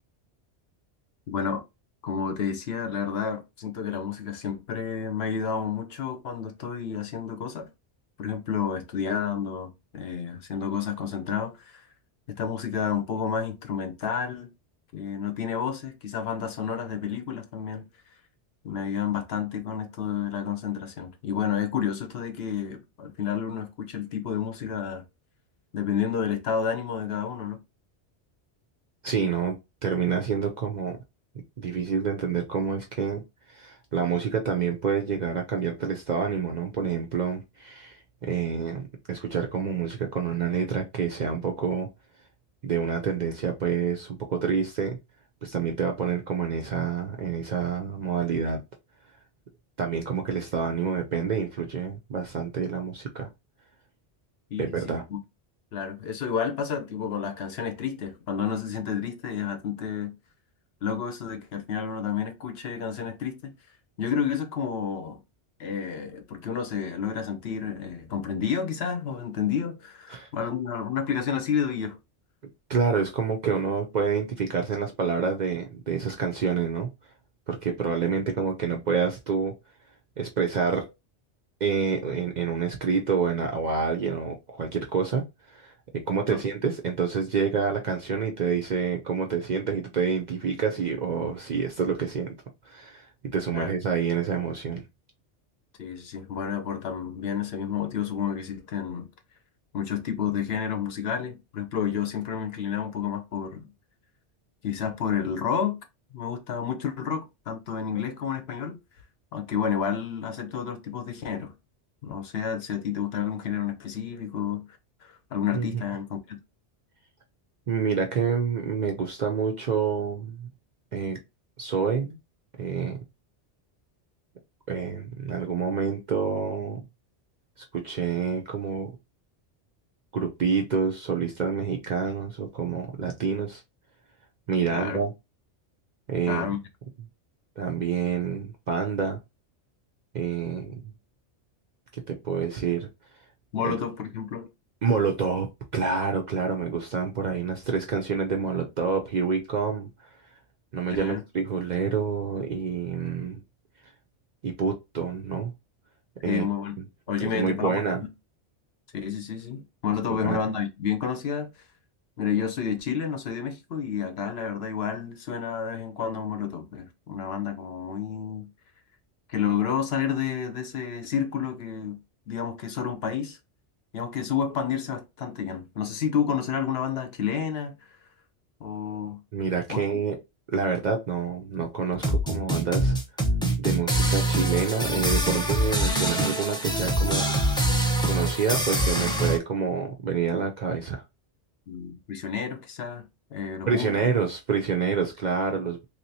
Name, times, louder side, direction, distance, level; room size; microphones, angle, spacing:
voice 1, 1.3-1.6 2.0-7.7 8.2-11.9 12.3-14.5 14.9-17.8 18.6-25.0 25.7-27.6 54.5-55.2 55.7-60.1 60.8-63.4 64.0-65.2 65.6-72.0 86.3-86.4 93.5-93.8 95.8-99.1 99.7-103.7 104.6-105.8 106.1-108.8 109.3-111.5 112.0-114.7 115.0-116.4 134.7-135.0 136.3-136.6 143.5-144.5 150.9-151.2 156.3-156.7 157.1-158.1 158.9-161.5 162.2-168.5 169.3-172.0 172.3-173.4 173.9-177.8 178.6-179.2 179.7-179.8 191.7-193.9, left 8 dB, 65° left, 0.9 m, -30 dB
voice 2, 29.0-29.6 29.8-31.0 31.6-33.2 33.5-41.9 42.6-45.0 45.4-48.6 49.8-53.3 54.6-55.0 70.1-70.3 72.7-76.9 77.5-79.5 80.2-80.9 81.6-92.3 92.7-94.8 115.5-115.7 117.7-120.5 120.9-121.2 121.6-122.2 122.6-123.0 124.7-126.8 127.7-128.9 130.1-133.6 134.5-135.1 136.1-136.4 137.6-139.2 140.1-140.7 141.9-142.9 143.6-143.7 144.8-145.5 145.7-149.9 150.7-153.4 154.4-155.5 156.2-156.4 157.3-158.0 160.2-160.4 179.3-180.1 180.5-183.0 183.6-187.7 188.0-191.0 193.7-195.9, right 6 dB, 55° right, 0.5 m, -27 dB
sound 1, 181.9-189.4, right 1 dB, 5° left, 0.5 m, -24 dB
3.3 x 2.8 x 2.7 m
omnidirectional pair, 1.2 m